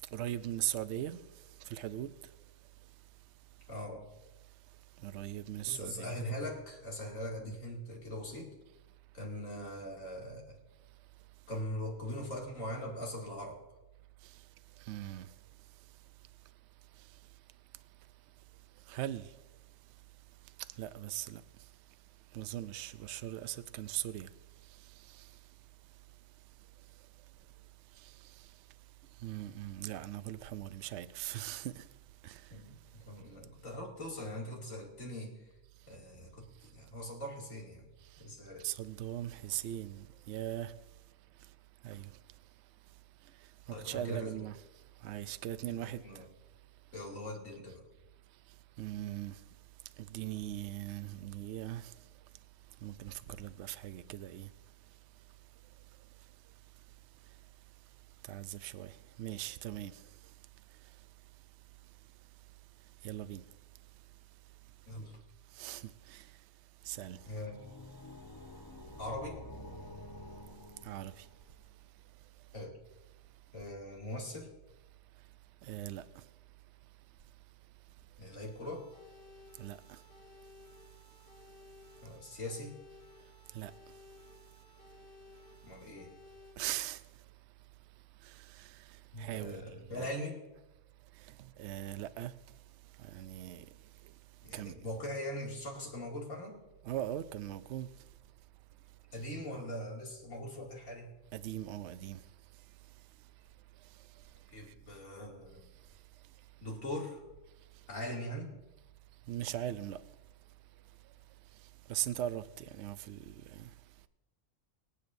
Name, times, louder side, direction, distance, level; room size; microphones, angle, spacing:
voice 1, 0.1-1.2 1.7-2.1 5.0-6.1 7.4-7.6 14.9-15.3 18.9-19.2 20.8-21.4 22.3-24.3 29.2-31.8 32.2-32.4 38.6-40.7 41.8-42.1 43.8-44.6 45.0-46.0 48.8-49.3 50.1-51.9 52.8-54.5 58.3-58.9 59.2-59.9 63.0-63.4 65.6-66.2 66.9-67.2 70.8-71.1 75.7-76.0 79.6-79.8 83.5-83.7 86.6-87.0 88.6-88.7 89.2-89.6 89.9-90.1 91.6-92.3 93.0-93.6 94.5-94.7 96.8-97.9 101.3-102.2 109.3-110.0 111.9-113.7, right 13 dB, 70° right, 0.8 m, -39 dB
voice 2, 3.7-4.1 5.6-8.5 9.1-10.6 11.5-13.6 32.5-35.3 35.9-37.9 38.2-38.7 43.7-44.3 45.7-46.3 46.9-47.8 64.9-65.1 67.2-67.7 69.0-69.4 72.5-72.8 73.5-74.5 78.2-78.9 82.0-82.8 85.6-86.1 89.1-90.5 94.4-96.6 99.1-101.1 104.5-105.7 106.6-107.2 107.9-108.5, left 1 dB, 90° left, 2.9 m, -41 dB
sound 1, 66.9-71.6, left 1 dB, 20° left, 0.9 m, -50 dB
sound 2, 78.3-86.5, left 5 dB, 50° left, 3.1 m, -58 dB
25.0 x 8.8 x 2.6 m
omnidirectional pair, 1.3 m